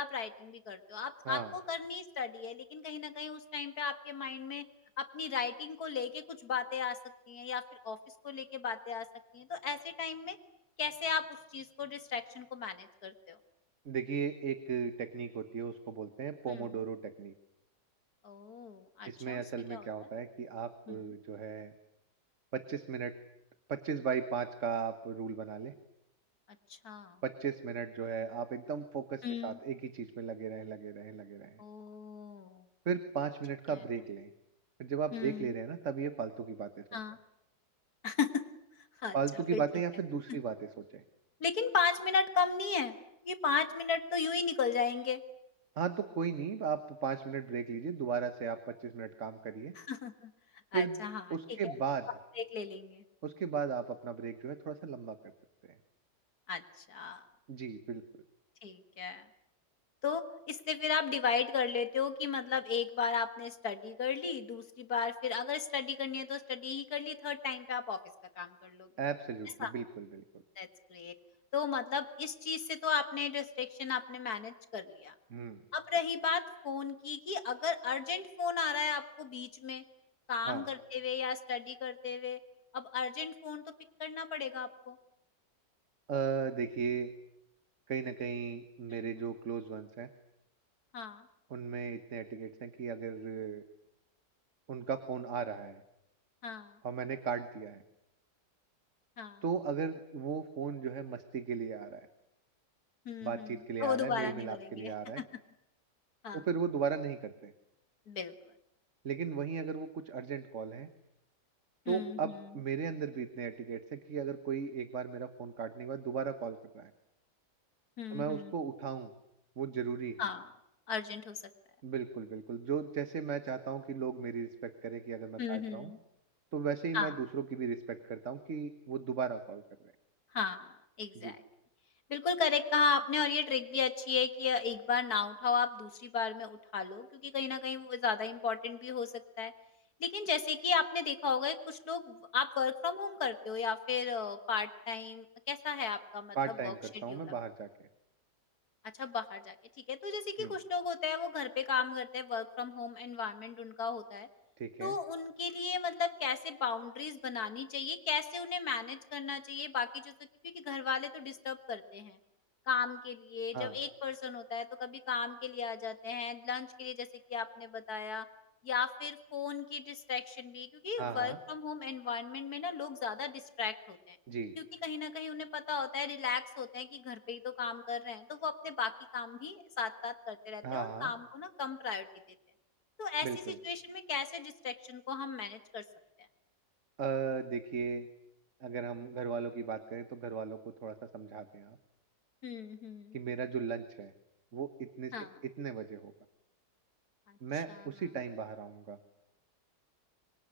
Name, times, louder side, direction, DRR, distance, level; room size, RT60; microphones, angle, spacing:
voice 1, 0.0-4.7 5.0-7.0 7.3-8.0 8.2-9.1 9.3-10.4 10.8-11.3 11.5-13.4 16.5-16.7 18.2-19.4 19.7-19.9 20.9-21.0 26.8-27.2 29.2-29.6 31.6-32.6 35.1-35.5 36.9-37.2 38.0-38.5 39.0-39.2 39.5-39.6 40.3-40.4 41.4-43.0 43.2-45.2 49.8-50.3 50.7-51.2 51.6-51.7 52.4-53.0 56.5-57.2 58.6-59.2 60.0-68.0 68.4-68.9 69.6-69.7 70.6-71.1 71.5-75.1 75.7-79.8 80.3-82.4 82.7-83.6 84.0-85.0 88.9-89.2 90.9-91.2 96.4-96.8 99.2-99.4 103.1-103.5 103.8-105.2 106.2-106.4 108.1-108.3 111.9-112.3 118.0-118.5 120.2-120.5 120.9-121.4 125.4-126.0 126.9-127.1 130.3-131.4 132.1-139.5 140.0-146.4 146.6-146.7 147.1-147.3 149.0-149.6 149.9-154.3 154.8-160.1 160.4-162.2 162.7-168.3 168.6-174.2 174.6-182.1 183.0-185.8 192.4-193.2 195.1-195.3, left 6 dB, 60° left, 10 dB, 2.3 m, -35 dB
voice 2, 13.8-17.3 19.1-21.7 22.5-23.1 23.7-25.7 27.2-31.6 32.8-34.3 34.8-36.8 39.1-41.0 45.8-49.7 50.7-51.0 51.3-52.1 53.2-55.2 57.5-58.0 69.0-70.2 75.3-75.6 80.4-80.6 86.1-87.1 87.9-90.1 91.5-93.6 94.7-95.8 96.8-97.8 99.4-102.1 103.2-105.2 106.3-107.5 109.0-110.9 111.9-116.9 118.1-119.1 119.6-120.2 121.8-125.9 126.5-129.6 131.1-131.3 146.3-147.7 150.4-150.5 154.6-154.9 163.5-163.7 171.0-171.4 174.3-174.5 180.6-181.1 183.2-183.6 187.0-188.1 188.6-191.8 193.1-194.1 194.5-196.1 197.4-199.0, right 6 dB, 45° right, 10 dB, 1.6 m, -36 dB
26.0 x 23.5 x 9.9 m, 0.85 s
omnidirectional pair, 1.9 m